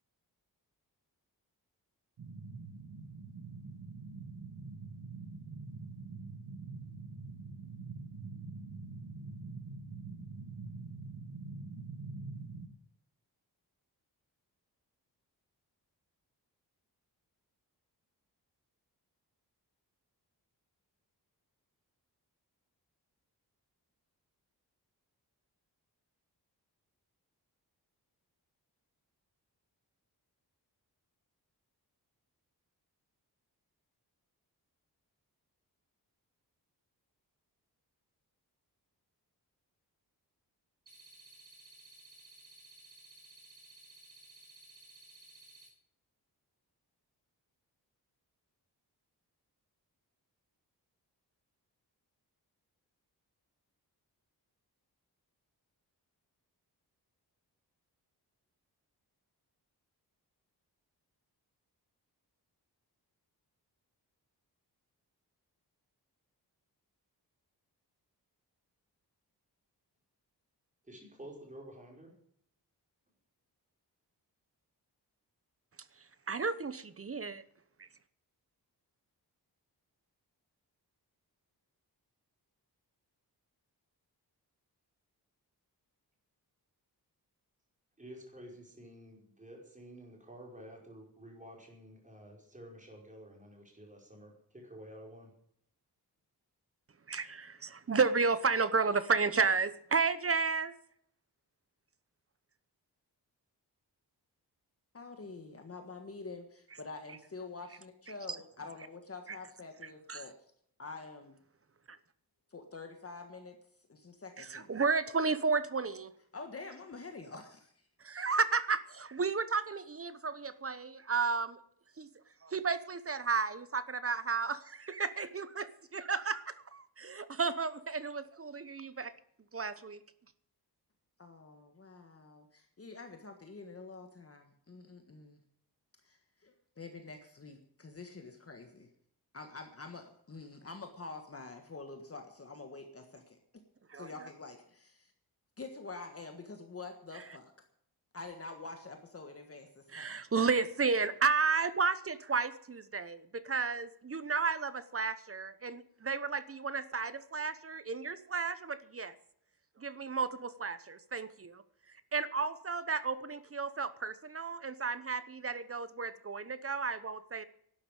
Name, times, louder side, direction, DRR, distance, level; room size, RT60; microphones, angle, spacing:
sound 1, 2.2-12.7, right 4 dB, 80° right, 2.3 m, -44 dB
sound 2, 40.9-45.7, right 2 dB, 55° right, 5.3 m, -57 dB
voice 1, 70.9-72.1 88.0-95.3, right 1 dB, 20° right, -1 dB, 5.1 m, -51 dB
voice 2, 76.3-77.4 97.1-100.7 110.1-110.2 111.9-112.0 114.4-116.1 118.0-121.6 122.0-122.1 122.4-129.1 129.5-130.0 143.9-144.1 149.9-159.1 159.8-161.6 162.1-167.4, right 4 dB, 35° right, 14 dB, 0.9 m, -32 dB
voice 3, 104.9-110.3 110.8-111.4 112.5-113.6 113.9-114.8 116.3-117.8 131.2-135.4 136.0-138.9 139.3-143.4 143.9-145.1 145.6-147.5 148.1-150.2, left 3 dB, 35° left, 5 dB, 1.6 m, -47 dB
12.0 x 9.8 x 8.8 m, 0.67 s
wide cardioid pair, 160°, 39 cm